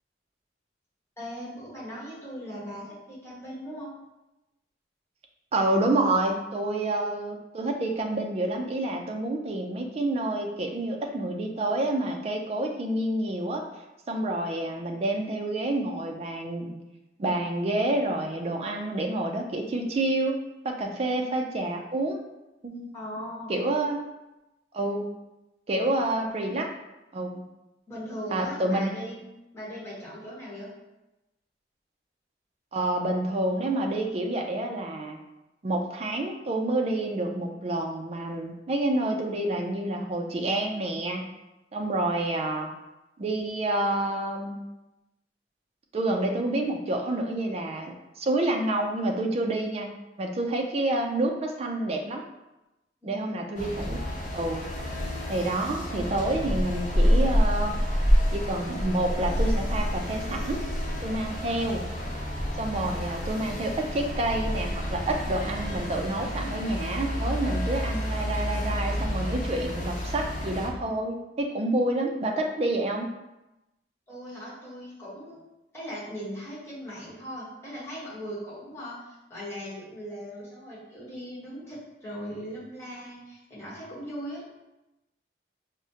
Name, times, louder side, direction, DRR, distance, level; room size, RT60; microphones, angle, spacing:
voice 1, 1.2-3.9 22.9-23.6 27.9-29.2 29.5-30.7 53.0-53.3 74.1-75.4 75.7-84.5, equal, 15° left, -8 dB, 1.1 m, -39 dB
voice 2, 5.5-13.6 14.1-16.7 17.2-20.4 20.6-22.2 22.6-22.9 23.5-24.0 24.7-25.1 25.7-26.7 27.1-27.4 28.3-28.9 32.7-35.2 35.6-41.3 41.7-42.7 43.2-44.6 45.9-49.9 50.2-52.2 53.0-54.0 54.3-54.7 55.3-58.0 58.3-60.6 61.0-61.8 62.6-73.1, right 1 dB, 35° right, 2 dB, 0.4 m, -28 dB
sound 1, 53.6-70.7, equal, 45° left, 0.6 m, -28 dB
4.9 x 2.1 x 2.7 m, 0.97 s
head